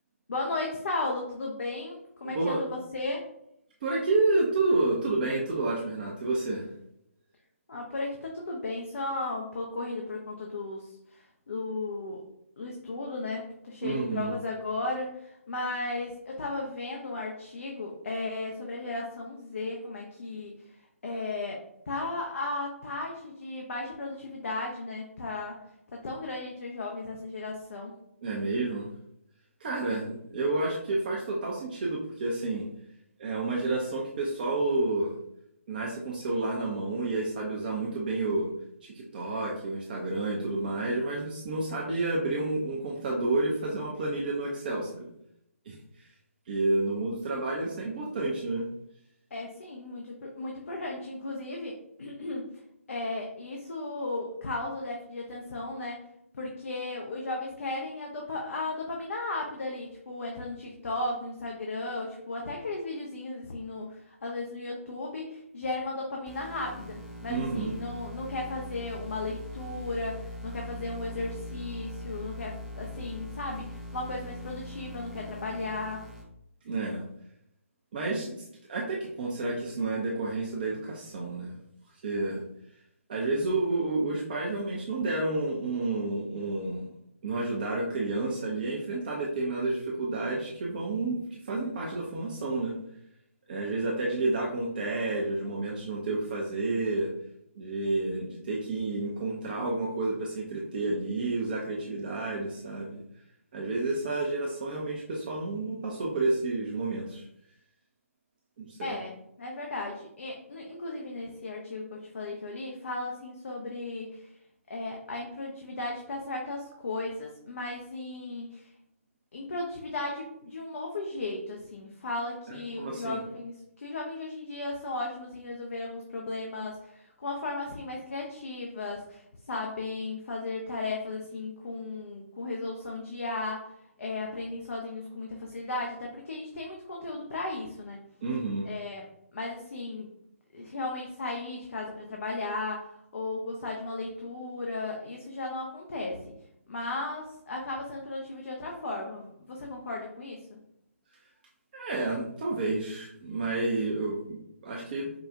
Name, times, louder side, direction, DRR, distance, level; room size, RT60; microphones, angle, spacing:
voice 1, 0.3-3.3 7.7-12.2 12.6-20.5 21.0-25.6 25.9-28.0 49.3-52.5 52.9-56.0 56.3-76.0 108.8-114.3 114.7-118.7 119.3-133.7 134.0-138.1 138.6-139.1 139.3-140.1 140.5-146.3 146.7-150.6, left 2 dB, 65° left, -1 dB, 0.7 m, -35 dB
voice 2, 2.2-2.6 3.8-6.7 13.8-14.3 28.2-28.9 29.6-32.7 33.2-35.1 35.7-38.5 38.8-45.1 45.7-46.1 46.5-48.7 67.3-67.7 76.6-77.0 77.9-81.6 82.0-82.4 83.1-86.9 87.2-92.7 93.5-97.1 97.5-103.0 103.5-107.2 108.6-108.9 122.5-123.2 138.2-138.7 151.7-155.1, right 2 dB, 40° right, -3 dB, 0.6 m, -30 dB
sound 1, 66.3-76.2, left 1 dB, ahead, 0.4 m, -41 dB
4.8 x 2.3 x 2.5 m, 0.76 s
figure-of-eight pair, 145°, 8 cm